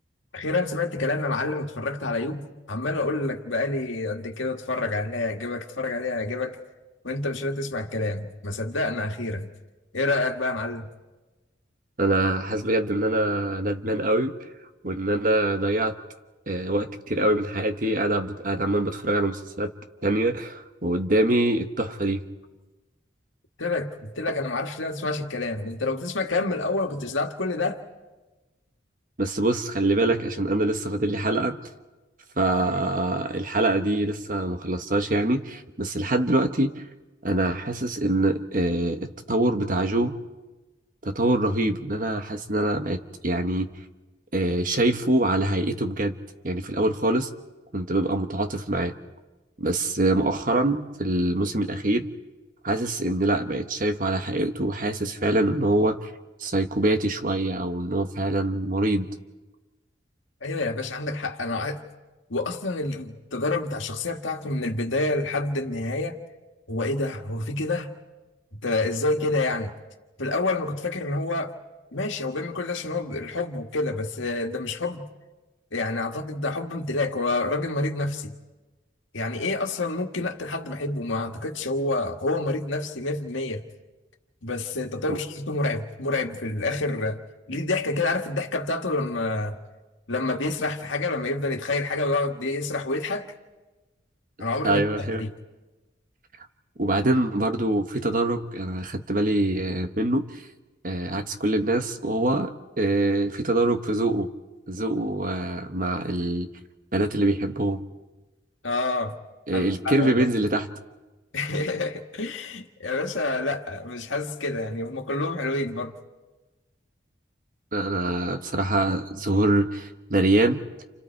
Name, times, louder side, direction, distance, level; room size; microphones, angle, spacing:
voice 1, 0.3-6.6 7.0-9.5 9.9-10.9 23.6-27.8 60.4-61.8 62.3-66.2 66.7-67.9 68.6-69.7 70.2-71.5 71.9-75.0 75.7-78.3 79.1-83.6 84.4-87.2 87.5-89.6 90.1-93.3 94.4-95.3 108.6-109.2 109.5-110.2 111.3-115.9, left 2 dB, 85° left, 1.9 m, -28 dB
voice 2, 12.0-14.3 14.8-16.0 16.5-19.7 20.0-22.2 29.2-31.6 32.4-36.7 37.2-40.1 41.0-43.7 44.3-46.2 46.4-47.3 47.7-48.9 49.6-52.1 52.6-56.1 56.4-59.1 85.1-85.2 94.6-95.2 96.8-100.4 100.8-102.5 102.8-104.3 104.7-106.5 106.9-107.8 109.5-110.7 117.7-120.6, right 1 dB, 45° right, 1.3 m, -24 dB
30.0 x 29.0 x 4.6 m
head